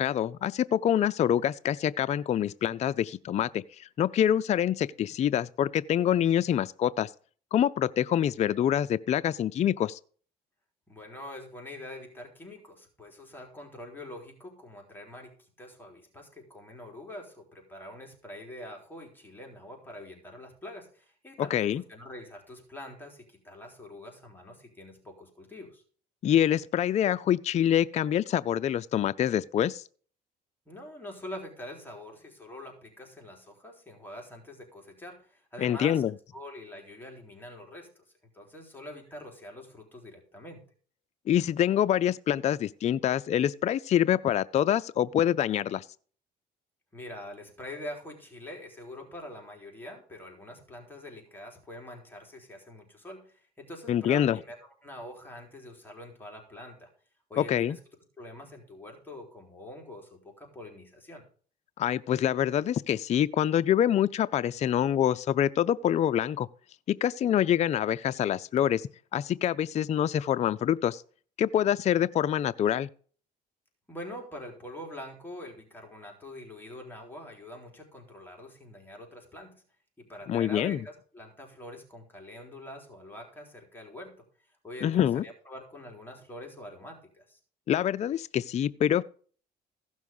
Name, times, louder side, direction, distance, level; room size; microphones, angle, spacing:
voice 1, 0.0-7.1 7.5-10.0 21.5-21.8 26.2-29.8 35.6-36.1 41.3-45.9 53.9-54.4 57.4-57.8 61.8-66.5 66.9-71.0 71.4-72.9 80.3-80.8 84.8-85.2 87.7-89.0, left 10 dB, 40° left, 0.4 m, -26 dB
voice 2, 10.9-15.3 15.6-25.8 30.7-36.0 36.3-38.0 38.3-40.6 46.9-56.9 57.3-57.8 58.2-61.2 73.9-79.6 80.0-84.2 84.6-87.4, left 1 dB, 10° left, 3.9 m, -45 dB
15.5 x 6.3 x 5.3 m
cardioid pair, 110°, 17 cm